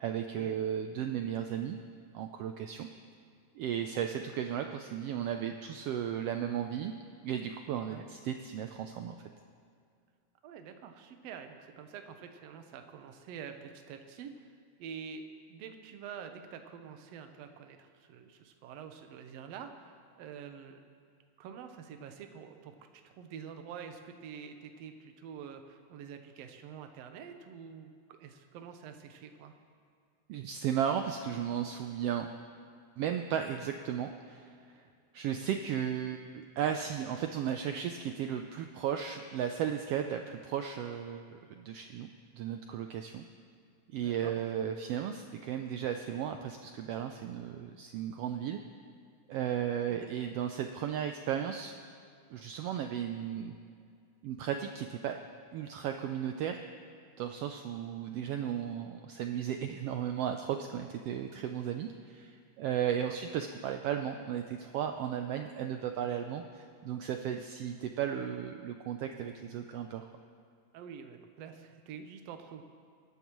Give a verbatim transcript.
avec, heu, deux de mes meilleurs amis en colocation et c'est à cette occasion-là qu'on s'est dit on avait tous, heu, la même envie et du coup, bah, on a décidé de s'y mettre ensemble, en fait. Ah ouais, d'accord, super et donc c'est comme ça qu'en fait, finalement, ça a commencé, heu, petit à petit et dès que tu vas dès que tu as commencé un peu à connaître ce ce sport-là ou ce loisir-là, hem, comment ça s'est passé pour pour que tu trouves des endroits? Est-ce que tu es tu étais plutôt, heu, dans des applications internet ou c est-ce comment ça s'est fait, quoi? Et c'est marrant parce que je m'en souviens même pas exactement. Je sais que ah si, en fait, on a cherché ce qui était le plus proche, la salle d'escalade la plus proche, heu, de chez nous, de notre colocation et D'accord. heu, finalement, c'était quand même déjà assez loin. Après, c'est parce que Berlin, c'est une, c'est une grande ville, heu OK. et dans cette première expérience, justement, on avait une une pratique qui était pas ultra communautaire, dans le sens où déjà nous, on s'amusait énormément à trois parce qu'on était des très bons amis, heu et ensuite parce qu'on parlait pas allemand. On était trois en Allemagne à ne pas parler allemand, donc ça facilitait pas le le contact avec les autres grimpeurs, quoi. Ah oui, ouais, donc là, c'était juste entre vous.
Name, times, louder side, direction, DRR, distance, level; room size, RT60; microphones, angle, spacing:
voice 1, 0.0-1.8 2.1-2.9 3.5-6.9 7.2-9.3 30.3-32.3 33.0-34.5 35.1-41.3 41.6-43.3 43.9-48.6 49.3-51.7 52.3-53.5 54.2-55.2 55.5-56.6 57.2-70.1, right 9 dB, 85° right, 6 dB, 1.3 m, -35 dB
voice 2, 10.4-14.5 14.8-15.2 15.5-20.8 21.4-22.8 23.0-29.5 44.0-44.3 49.9-50.1 63.1-63.2 70.7-72.6, right 7 dB, 70° right, 6 dB, 1.8 m, -47 dB
23.0 x 11.5 x 3.1 m, 2.3 s
omnidirectional pair, 3.4 m